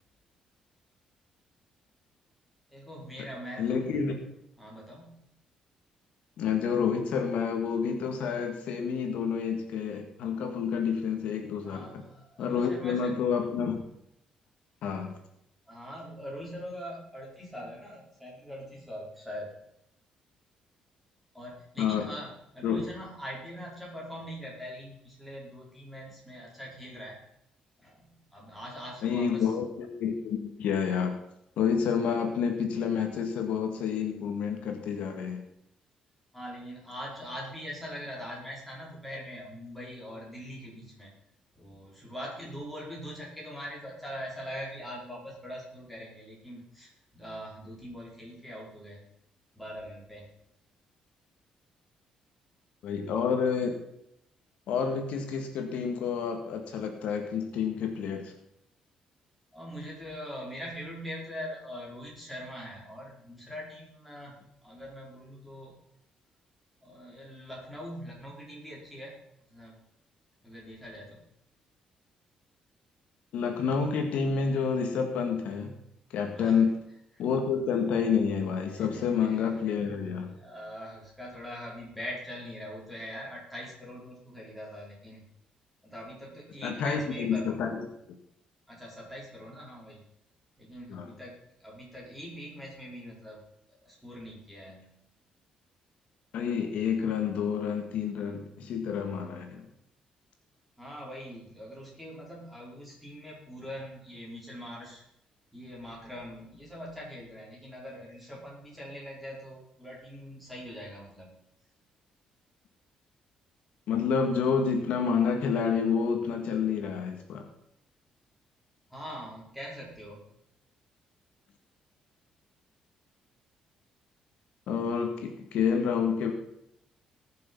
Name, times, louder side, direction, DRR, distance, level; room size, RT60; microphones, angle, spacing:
voice 1, 2.7-4.1 4.6-5.3 11.6-13.2 15.7-19.5 21.3-27.2 27.8-29.6 36.3-41.1 41.5-49.0 49.5-50.3 59.5-65.8 66.8-69.2 69.5-69.8 70.4-71.2 76.4-76.6 78.7-79.6 80.3-85.2 85.8-87.7 88.7-90.0 90.6-93.4 93.8-95.0 100.8-105.0 105.5-111.3 118.9-120.2, equal, ahead, -4 dB, 4.8 m, -42 dB
voice 2, 3.6-4.2 6.4-11.9 12.4-13.8 14.8-15.2 21.8-22.1 22.6-22.8 29.0-31.1 31.6-35.4 52.8-53.8 54.7-58.3 73.3-75.8 76.1-76.7 77.2-80.3 86.6-87.9 90.9-91.1 96.3-99.7 113.9-117.5 124.7-126.3, left 6 dB, 70° left, 5 dB, 1.9 m, -29 dB
19.5 x 6.8 x 5.4 m, 0.79 s
cardioid pair, 155°, 2 cm